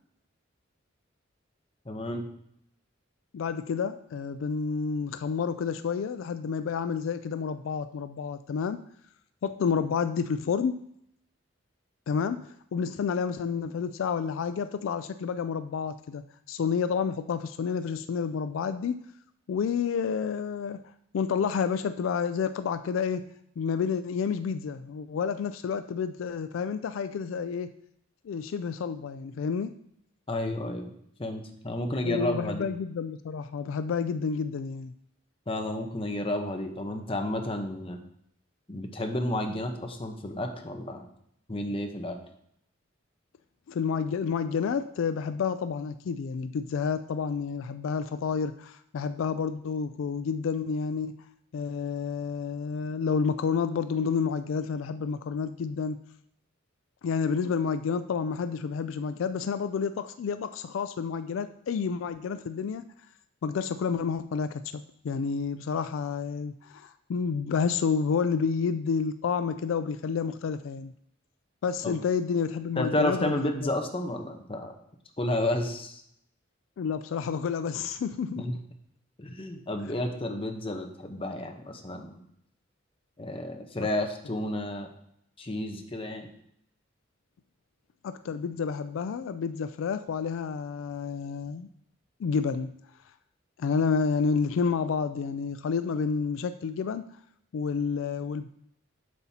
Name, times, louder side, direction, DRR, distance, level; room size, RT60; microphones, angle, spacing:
voice 1, 1.9-2.3 30.3-32.7 35.5-38.0 38.7-41.1 41.5-42.2 71.8-71.9 72.8-74.7 75.2-76.0 78.4-78.5 79.2-82.2 83.2-84.9 85.4-86.3, left 1 dB, 30° left, 4 dB, 0.9 m, -31 dB
voice 2, 3.3-8.8 9.4-10.8 12.1-16.2 16.5-19.0 19.5-20.8 21.1-23.2 23.6-27.7 28.2-29.7 32.0-34.9 43.7-51.1 51.5-56.0 57.0-62.9 63.4-70.9 71.6-73.7 76.8-78.5 88.0-91.7 92.2-92.7 93.6-97.2 97.5-98.5, left 6 dB, 85° left, 12 dB, 0.3 m, -30 dB
7.7 x 7.2 x 2.8 m, 0.73 s
head